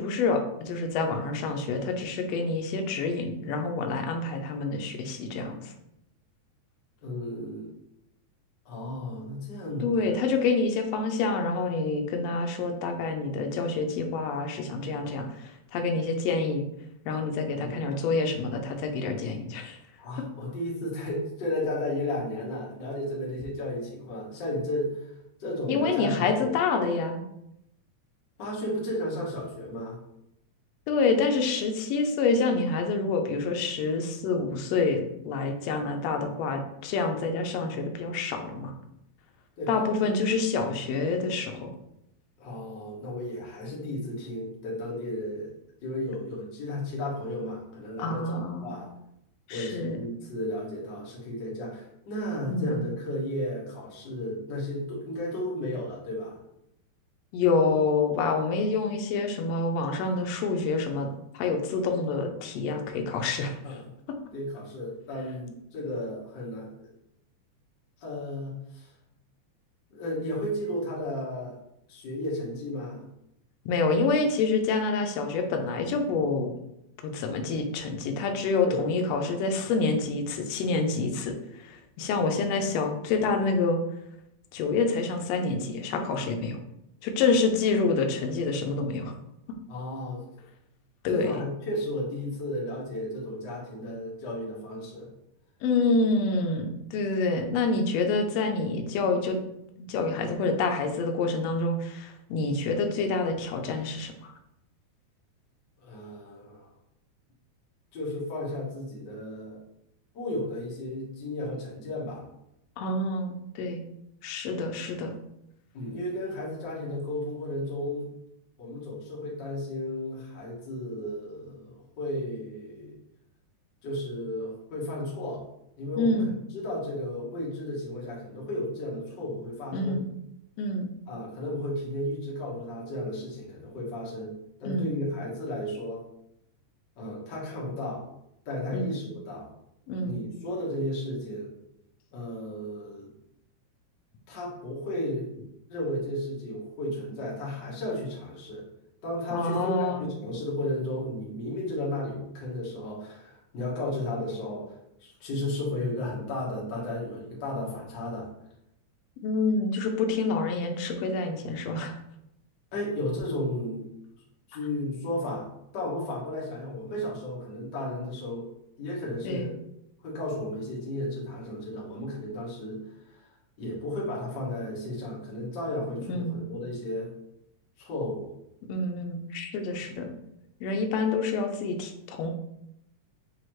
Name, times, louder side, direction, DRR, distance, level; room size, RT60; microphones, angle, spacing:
voice 1, 0.0-5.7 9.8-15.4 15.7-16.6 17.0-19.8 25.7-27.3 30.9-38.7 39.7-41.7 48.0-48.8 49.5-50.0 52.5-52.8 57.3-61.1 61.3-63.6 73.6-76.5 77.0-83.8 84.5-86.6 87.0-89.1 91.0-91.3 95.6-99.4 99.8-104.3 112.8-113.8 114.2-115.1 126.0-126.3 129.7-130.1 130.6-130.9 134.6-134.9 138.7-138.9 139.9-140.2 149.3-150.1 159.2-162.0 169.2-169.4 176.1-176.4 178.7-180.1 180.6-182.3, left 3 dB, 90° left, 4 dB, 1.4 m, -27 dB
voice 2, 7.0-7.7 8.6-10.2 17.6-17.9 20.0-25.1 25.4-26.5 28.4-30.0 39.6-40.2 42.4-45.5 45.8-48.9 49.5-56.4 63.6-63.9 64.3-66.9 68.0-68.9 69.9-71.6 71.9-73.0 78.6-78.9 82.2-82.7 89.7-90.2 91.1-95.1 105.8-106.7 107.9-109.6 110.1-112.3 115.7-118.1 118.6-123.0 123.8-125.4 125.8-130.0 131.1-134.3 134.6-136.0 137.0-138.0 138.4-139.5 140.0-141.5 142.1-143.1 144.3-145.3 145.7-148.7 149.0-154.7 155.0-158.3 162.7-163.9 164.5-168.5 168.8-169.6 170.0-172.8 173.1-173.3 173.6-177.1 177.8-178.3 179.7-179.8, left 1 dB, 55° left, -4 dB, 1.2 m, -34 dB
6.0 x 2.8 x 3.0 m, 0.81 s
omnidirectional pair, 3.7 m